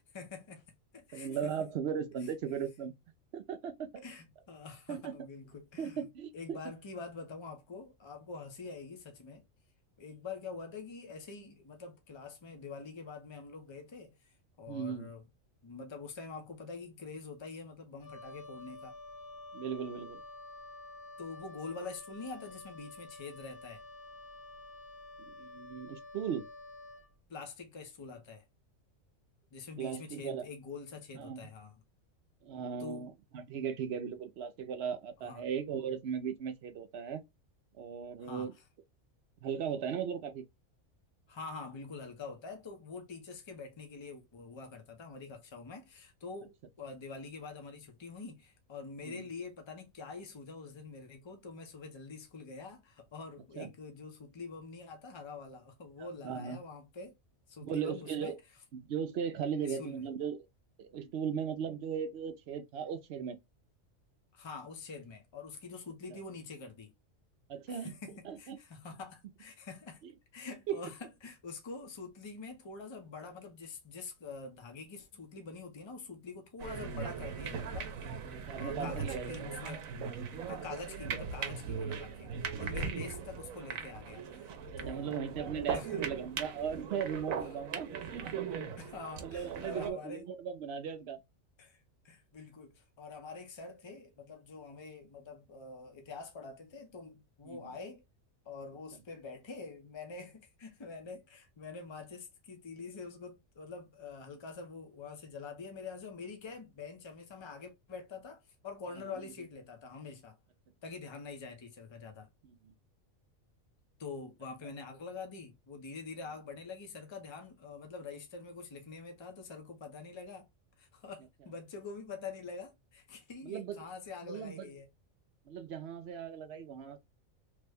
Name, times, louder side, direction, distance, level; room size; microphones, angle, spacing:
voice 1, 0.1-0.6 0.9-1.3 4.0-6.1 6.3-9.4 10.0-14.1 14.6-15.2 15.6-18.9 21.2-23.8 27.3-28.4 29.5-31.8 32.8-33.1 35.2-35.4 38.2-38.5 41.3-57.1 57.5-58.3 59.6-60.1 64.3-66.9 67.7-70.0 70.3-77.9 78.5-79.8 80.5-84.5 84.8-85.1 85.7-86.0 88.8-90.2 91.6-91.8 92.0-98.0 98.4-110.4 110.8-112.3 114.0-120.5 120.8-124.9, left 4 dB, 30° left, 0.5 m, -46 dB
voice 2, 1.1-2.9 3.3-3.9 4.9-5.2 5.8-6.6 14.7-15.1 19.5-20.2 25.2-26.5 29.8-30.5 31.1-31.5 32.4-37.2 37.8-38.5 39.4-40.4 49.0-49.3 53.6-53.7 56.0-56.6 57.6-58.4 58.7-60.4 60.8-63.4 67.5-68.0 68.2-68.6 70.0-70.1 70.7-70.8 78.5-79.3 82.1-82.3 84.7-87.9 89.2-91.2 97.4-97.8 109.0-109.3 112.4-112.7 123.4-123.8 124.2-124.7 125.5-127.0, right 7 dB, 65° right, 0.7 m, -37 dB
Wind instrument woodwind instrument, 18.0-27.1, left 2 dB, 70° left, 1.3 m, -49 dB
sound 1, 76.6-89.9, right 6 dB, 80° right, 1.1 m, -39 dB
3.3 x 2.1 x 3.4 m
omnidirectional pair, 1.4 m